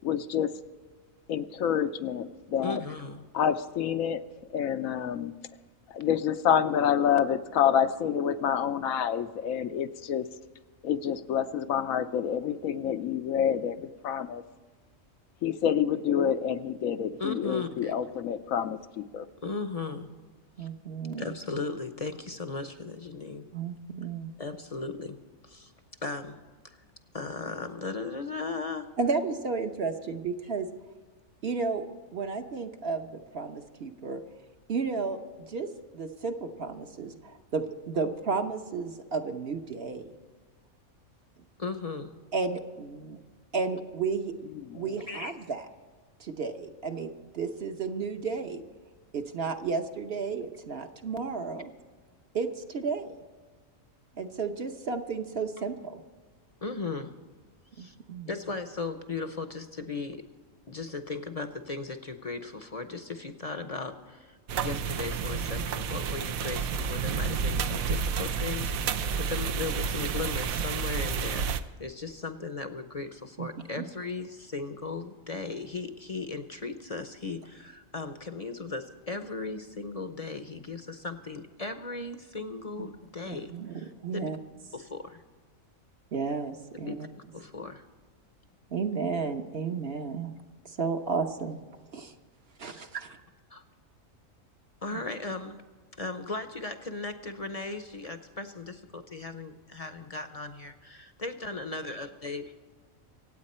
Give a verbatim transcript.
was just encouragement that mm-hmm. I've seen it. And um, there's this song that I love. It's called I've Seen It With My Own Eyes. And it's just, it just blesses my heart that everything that you read, every promise, he said he would do it, and he did it. He mm-hmm. is the ultimate promise keeper. Mm-hmm. Mm-hmm. Absolutely. Thank you so much for that, Janine. Mm-hmm. Absolutely. Um, um, da, da, da, da. And that is so interesting because, you know, when I think of the promise keeper, you know, just the simple promises, the the promises of a new day. Mm-hmm. And and we we have that today. I mean, this is a new day. It's not yesterday, it's not tomorrow, it's today. And so just something so simple. Mm-hmm. That's why it's so beautiful just to be, just to think about the things that you're grateful for. Just if you thought about yesterday for a second, what were you grateful for? There might have been some difficult things, but then there was some glimmers somewhere in there. There's just something that we're grateful for every single day. He, he entreats us. He Um, communes with us every single day. He gives us something every single day to yes. be thankful for. Yes. To yes. be thankful for. Amen. Amen. So awesome. All right. Um, I'm glad you got connected, Renee. She expressed some difficulty having having gotten on here. They've done another update.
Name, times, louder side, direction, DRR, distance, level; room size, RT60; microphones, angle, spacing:
voice 1, 0.0-0.6 1.3-2.8 3.3-4.3 4.5-5.3 5.9-10.3 10.8-14.4 15.4-19.3 44.7-44.8, left 8 dB, 85° left, 10 dB, 1.1 m, -28 dB
voice 2, 2.6-3.2 17.2-17.9 19.4-20.1 20.6-20.7 21.2-23.5 24.4-25.2 25.4-25.7 26.0-26.4 26.6-26.8 27.1-28.9 41.6-42.2 45.1-45.3 56.6-57.1 57.7-58.0 58.3-60.2 60.7-71.5 71.8-84.3 84.7-85.2 86.9-87.1 87.3-87.9 93.5-93.6 94.8-95.6 96.0-102.4, left 3 dB, 35° left, 9 dB, 0.6 m, -37 dB
voice 3, 20.6-21.3 23.5-24.3 29.0-30.7 31.4-31.8 32.1-34.2 34.7-35.2 35.5-35.7 35.9-40.1 42.3-43.2 43.5-44.3 44.7-45.6 46.2-48.6 49.1-51.7 52.3-53.2 54.2-56.0 57.8-58.3 73.4-73.5 73.7-73.9 82.9-83.0 83.3-84.4 86.1-87.1 88.7-90.3 90.6-91.6 91.9-92.1 92.6-93.1 94.9-95.0, right 4 dB, 50° right, 6 dB, 1.0 m, -32 dB
sound 1, 64.5-71.6, right 6 dB, 85° right, 1.1 m, -30 dB
25.5 x 8.8 x 4.3 m, 1.4 s
omnidirectional pair, 1.4 m